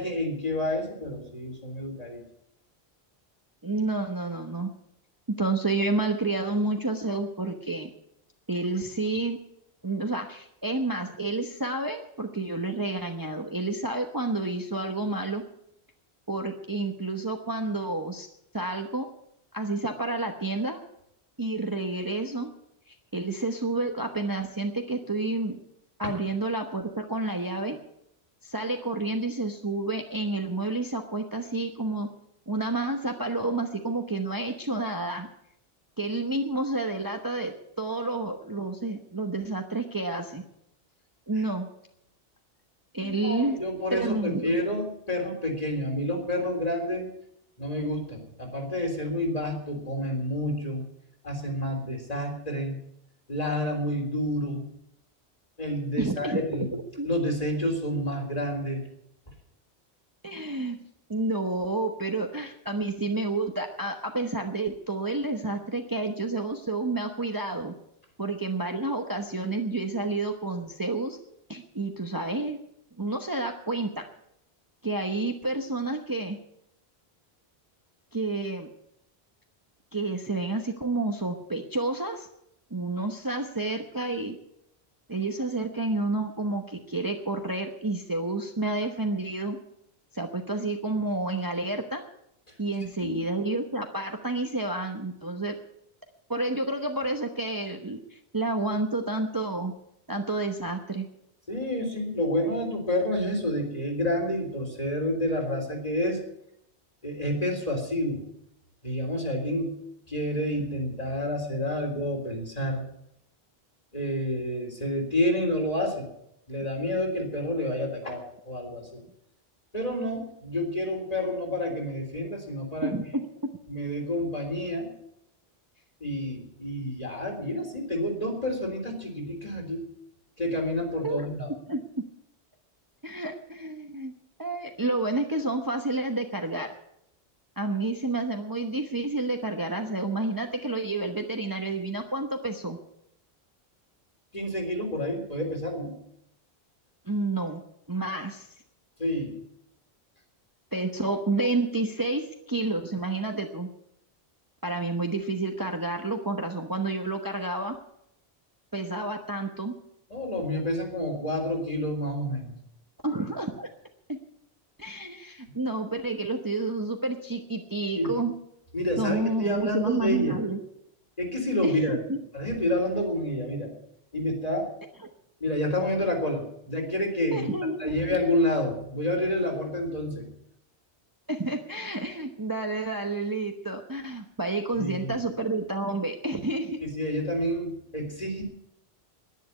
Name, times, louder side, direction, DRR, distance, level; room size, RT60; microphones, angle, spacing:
voice 1, 0.0-2.2 41.4-41.5 43.0-47.1 47.6-50.8 51.2-52.7 53.3-54.6 55.6-56.8 57.1-58.8 93.0-93.2 101.5-106.2 107.0-108.2 108.8-109.7 110.1-112.9 113.9-116.1 116.5-119.0 119.7-122.9 123.7-124.9 126.0-129.8 130.4-131.5 144.3-146.0 149.0-149.4 160.1-162.5 167.9-168.1 168.7-170.4 171.2-172.0 172.3-173.7 174.1-174.7 175.4-177.5 177.8-180.3 184.7-185.2 186.8-188.4, left 1 dB, 40° left, 1 dB, 3.6 m, -29 dB
voice 2, 3.6-4.7 5.4-7.9 8.5-9.4 9.8-15.4 16.3-18.3 18.5-19.1 19.5-20.8 21.4-22.5 22.9-25.5 26.0-27.8 28.4-32.1 32.5-35.3 36.0-40.4 41.3-41.7 42.9-43.6 43.9-44.5 56.0-56.4 56.7-57.1 60.2-60.8 61.1-67.7 68.2-71.2 71.5-72.6 73.0-74.1 74.8-76.4 78.1-78.7 79.9-82.3 82.7-84.4 85.1-89.6 90.1-92.1 92.6-95.6 96.3-99.7 100.1-101.1 122.8-123.3 131.0-131.3 131.7-132.0 133.0-134.1 134.4-136.7 137.6-142.8 147.1-147.6 147.9-148.5 150.7-153.7 154.6-157.8 158.7-159.8 163.0-163.7 164.8-168.3 169.0-170.6 171.6-172.2 175.0-175.1 177.3-178.0 181.3-186.8, right 2 dB, 20° right, 4 dB, 1.0 m, -30 dB
11.0 x 10.5 x 9.6 m, 0.76 s
omnidirectional pair, 1.1 m